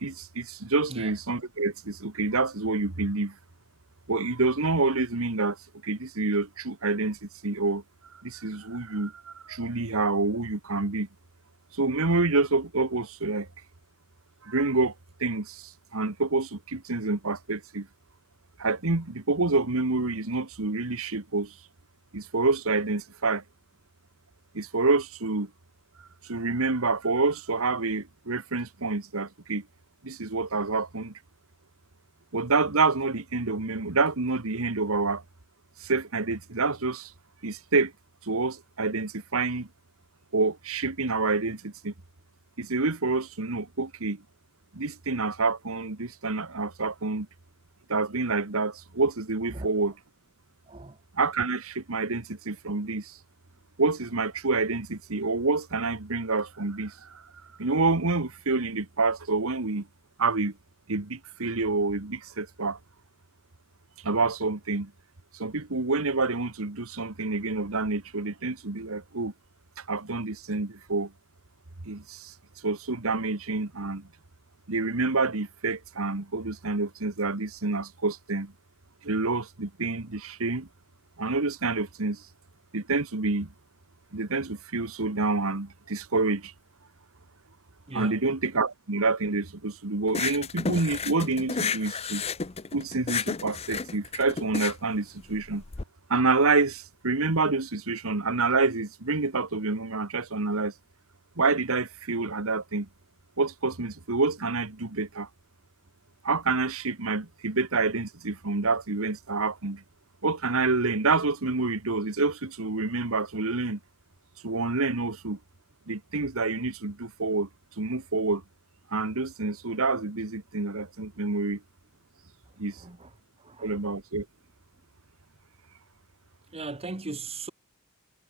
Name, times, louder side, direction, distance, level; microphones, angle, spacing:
voice 1, 0.0-3.3 4.1-5.6 5.8-7.8 8.2-11.1 11.7-13.5 14.4-14.9 15.2-17.9 18.6-21.5 22.1-23.4 24.5-25.5 26.2-29.6 30.0-31.1 32.3-35.2 35.8-37.1 37.4-37.9 38.2-39.7 40.3-41.9 42.6-44.2 44.7-47.3 47.9-50.0 51.1-53.2 53.8-57.3 57.6-59.9 60.2-60.5 60.9-62.8 64.0-64.9 65.3-69.3 69.8-71.1 71.8-72.3 72.6-74.1 74.7-78.5 79.0-80.7 81.2-82.3 82.7-83.5 84.1-86.5 87.9-92.2 92.7-95.6 96.1-100.7 101.4-102.9 103.4-105.3 106.2-109.8 110.2-113.8 114.4-115.4 115.9-117.5 117.8-118.4 118.9-121.6 122.6-122.8 123.6-124.3, right 3 dB, 70° right, 1.6 m, -27 dB
voice 2, 50.7-51.0 87.9-88.2 122.8-123.1 123.4-123.7 126.5-127.5, right 3 dB, 25° right, 1.2 m, -38 dB
sound 1, 90.1-95.8, left 5 dB, 30° left, 0.7 m, -32 dB
head